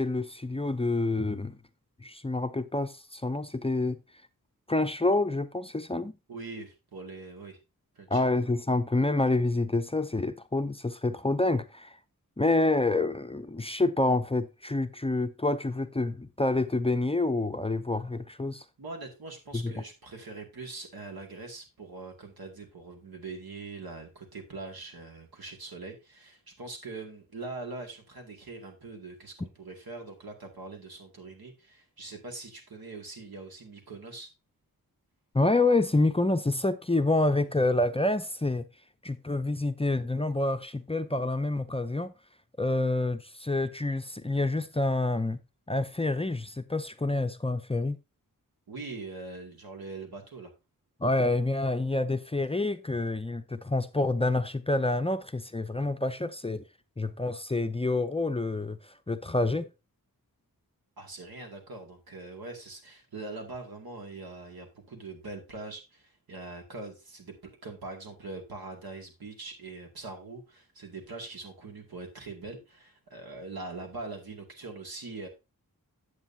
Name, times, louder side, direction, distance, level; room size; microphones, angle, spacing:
voice 1, 0.0-1.6 2.0-4.0 4.7-6.1 8.1-12.0 12.4-18.6 19.5-19.7 35.3-38.7 39.0-42.1 42.6-45.4 45.7-48.0 51.0-56.6 57.0-59.7, left 2 dB, 15° left, 0.5 m, -27 dB
voice 2, 6.3-7.6 8.0-8.4 18.8-34.3 48.7-50.5 61.0-75.3, right 3 dB, 85° right, 2.3 m, -42 dB
9.2 x 7.9 x 2.7 m
wide cardioid pair, 110°, 35 cm